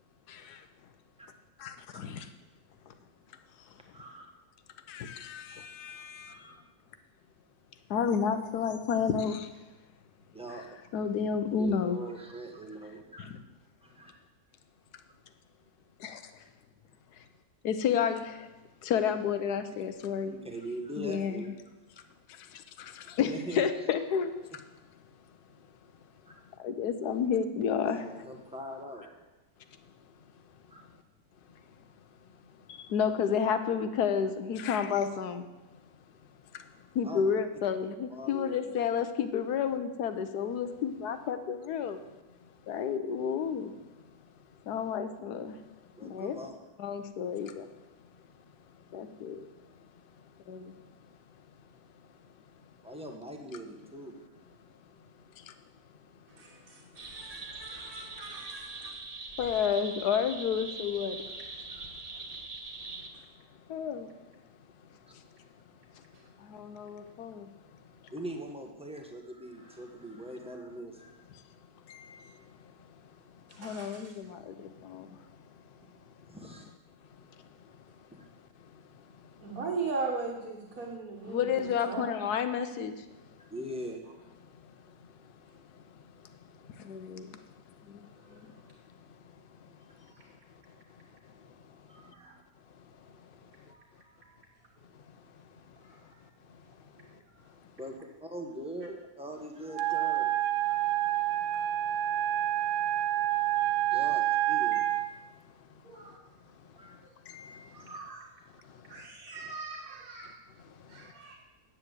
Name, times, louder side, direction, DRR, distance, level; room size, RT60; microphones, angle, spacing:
voice 1, 0.3-0.6 1.6-2.3 7.9-9.5 10.9-12.0 13.2-13.4 16.0-16.4 17.6-18.5 18.8-20.3 21.0-21.5 23.2-24.3 26.6-28.0 32.7-35.5 36.9-42.0 42.7-43.7 44.7-45.6 46.0-46.4 46.8-47.7 48.9-49.4 50.5-50.7 59.4-61.2 63.7-64.1 66.4-67.5 73.6-75.2 81.3-83.0 86.8-87.3 87.8-88.0 88.3-88.5, left 7 dB, 80° left, 9 dB, 1.4 m, -31 dB
voice 2, 3.9-4.4 6.3-6.6 10.3-10.7 11.6-13.4 13.8-14.1 20.3-21.5 21.9-22.1 23.3-23.6 26.3-26.4 27.8-29.2 30.7-30.9 37.0-37.2 38.1-38.8 46.0-46.6 52.8-54.3 61.7-61.8 68.1-71.3 76.3-76.7 78.1-78.3 83.5-84.3 91.9-92.4 97.8-100.8 103.9-105.0 106.8-107.0, right 1 dB, 5° right, 2 dB, 1.2 m, -42 dB
voice 3, 4.9-6.6 21.9-23.2 24.8-26.6 29.6-31.0 31.3-32.9 34.6-35.0 35.6-37.0 42.0-42.9 43.9-44.8 45.5-46.2 47.0-53.0 54.6-58.4 61.5-62.5 62.7-68.1 71.2-73.8 74.2-76.4 77.0-79.6 80.7-81.4 83.1-83.5 84.4-92.1 92.6-94.0 94.8-97.8 100.6-104.0 104.7-108.0 108.6-109.1 109.3-109.5 110.2-111.4, left 7 dB, 45° left, 9 dB, 0.7 m, -55 dB
voice 4, 56.3-58.9 73.5-74.3 79.4-82.0 88.3-88.4 90.1-90.2 92.1-92.3 93.7-93.8 94.2-94.3 95.8-96.2 105.8-106.2 107.7-108.3 108.9-110.4 110.9-111.4, right 4 dB, 65° right, -4 dB, 1.9 m, -40 dB
sound 1, 57.0-63.1, right 3 dB, 25° right, 1.0 m, -42 dB
Wind instrument woodwind instrument, 99.7-105.1, right 13 dB, 80° right, 1.1 m, -28 dB
9.3 x 7.4 x 8.0 m, 1.1 s
omnidirectional pair, 1.7 m